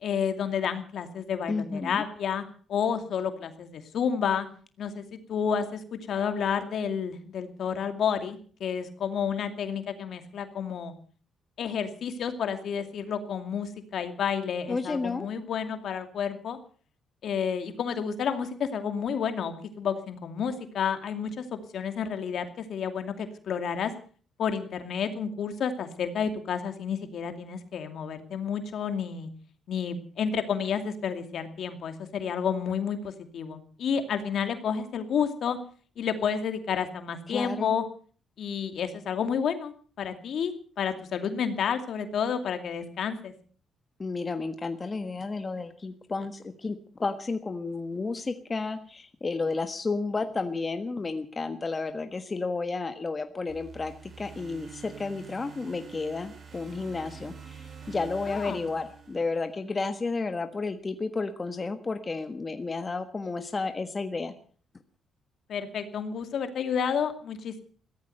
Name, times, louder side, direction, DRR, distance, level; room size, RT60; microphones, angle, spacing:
voice 1, 0.0-2.4 2.7-4.5 4.8-10.9 11.6-16.6 17.2-23.9 24.4-29.3 29.7-35.6 36.0-37.8 38.4-39.7 40.0-43.3 58.3-58.6 65.5-67.6, left 7 dB, 65° left, 7 dB, 2.5 m, -30 dB
voice 2, 1.5-2.0 14.7-15.3 37.3-37.7 44.0-64.3, left 3 dB, 30° left, 8 dB, 1.4 m, -32 dB
sound 1, 53.5-59.6, right 7 dB, 50° right, 5.5 m, -46 dB
16.0 x 13.5 x 6.6 m, 0.43 s
cardioid pair, 90°, 0 cm